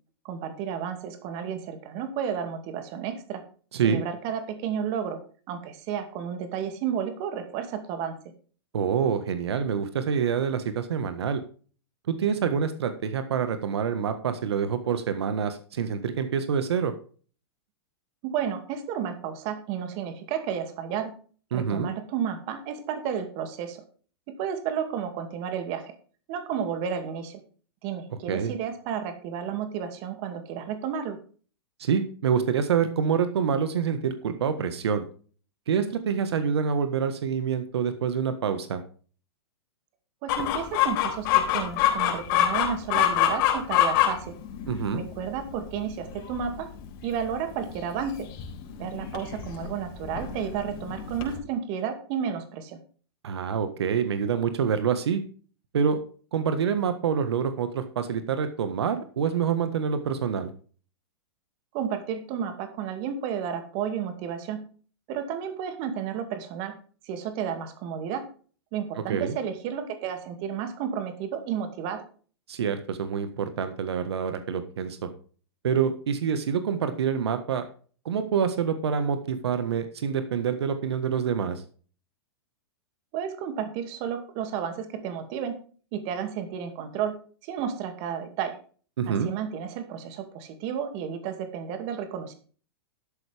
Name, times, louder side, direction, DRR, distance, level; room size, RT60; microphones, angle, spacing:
voice 1, 0.2-3.4 3.8-5.2 5.5-8.2 18.2-21.1 21.5-23.8 24.4-25.9 26.3-27.4 27.8-31.2 40.2-44.4 44.9-46.7 47.0-48.3 48.8-52.8 61.7-64.6 65.1-66.8 67.0-68.3 68.7-72.0 83.1-85.6 85.9-87.2 87.4-88.6 89.1-92.3, right 8 dB, 40° right, 8 dB, 2.4 m, -32 dB
voice 2, 8.7-11.4 12.1-16.9 21.5-21.9 28.3-28.5 31.8-35.0 35.7-38.8 44.7-45.0 53.2-55.2 55.7-56.0 56.3-60.5 69.1-69.3 72.5-75.1 75.6-77.6 78.0-81.6 89.0-89.3, right 7 dB, 80° right, 9 dB, 1.6 m, -26 dB
Chicken rooster, 40.3-51.4, left 11 dB, 50° left, 4.0 m, -27 dB
12.5 x 8.2 x 3.5 m, 0.40 s
hypercardioid pair, 140°, 13 cm